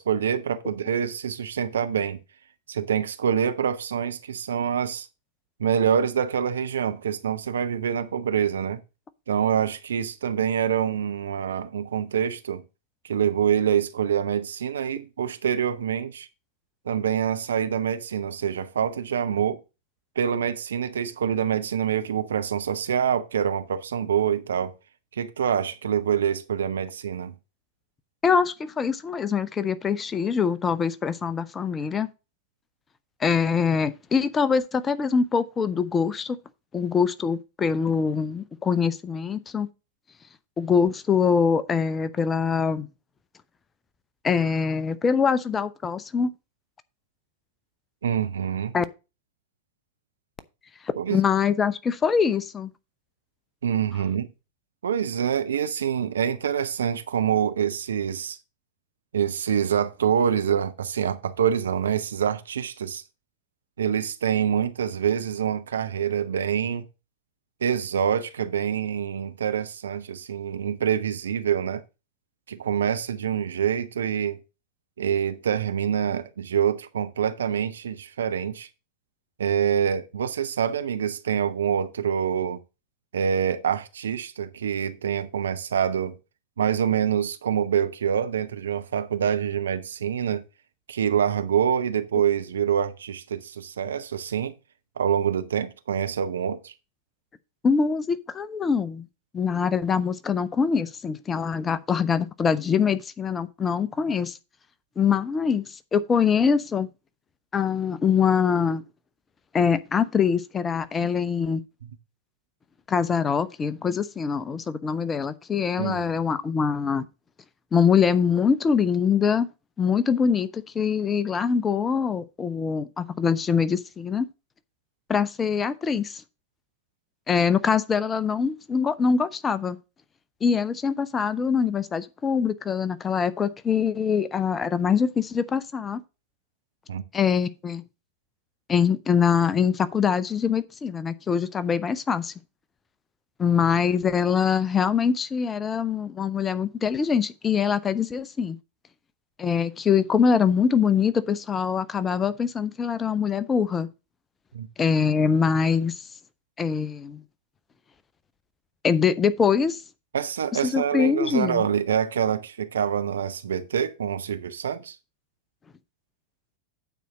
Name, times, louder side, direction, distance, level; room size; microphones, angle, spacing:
voice 1, 0.0-2.2 2.7-5.1 5.6-8.8 9.3-12.6 13.0-16.3 16.9-19.6 20.2-24.7 25.1-27.3 48.0-48.7 51.0-51.2 53.6-54.3 54.8-58.4 59.1-63.0 63.8-66.9 67.6-71.8 72.5-74.4 75.0-78.7 79.4-82.6 83.1-86.1 86.6-90.4 90.9-94.5 95.0-96.7 115.8-116.1 136.9-137.0 154.5-154.7 160.1-165.0, right 8 dB, 65° right, 0.7 m, -26 dB
voice 2, 28.2-32.1 33.2-36.4 36.7-39.7 40.6-42.9 44.2-46.3 48.7-48.8 51.1-52.7 97.6-99.1 99.3-104.4 105.0-106.9 107.5-108.8 109.5-111.6 112.9-117.1 117.7-119.5 119.8-124.3 125.1-126.2 127.3-129.8 130.4-136.0 137.1-137.8 138.7-142.3 143.4-148.6 149.4-153.9 154.8-155.9 156.6-157.2 158.8-159.8 160.5-161.6, left 6 dB, 20° left, 0.6 m, -23 dB
9.1 x 4.2 x 6.1 m
figure-of-eight pair, 90°, 0 cm